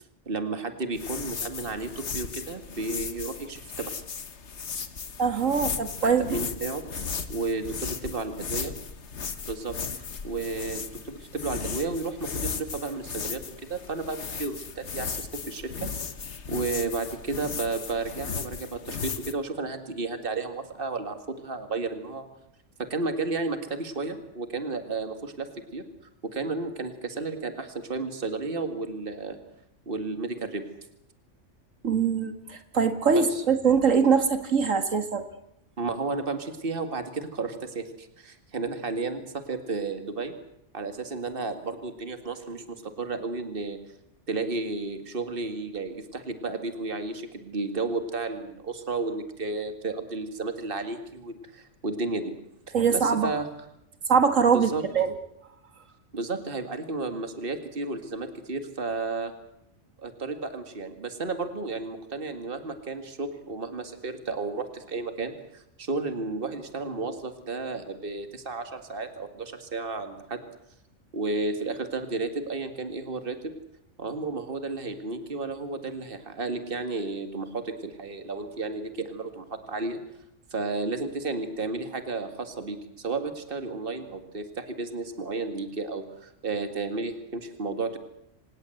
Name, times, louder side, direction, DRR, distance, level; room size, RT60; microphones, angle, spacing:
voice 1, 0.3-3.9 6.0-6.8 7.3-8.7 9.4-15.9 16.5-22.3 22.8-25.8 26.2-29.4 29.9-30.6 33.1-33.5 35.8-40.3 40.7-43.8 44.3-52.3 52.9-53.5 54.5-54.8 56.1-59.3 60.0-70.4 71.1-73.5 74.0-80.0 80.5-88.0, right 3 dB, 45° right, 8 dB, 2.3 m, -32 dB
sound 1, 0.9-19.3, left 6 dB, 60° left, 1.6 m, -36 dB
voice 2, 5.2-6.4 31.8-35.3 52.7-53.3 54.1-55.1, right 6 dB, 75° right, 8 dB, 2.2 m, -23 dB
26.0 x 18.5 x 7.9 m, 0.76 s
omnidirectional pair, 1.4 m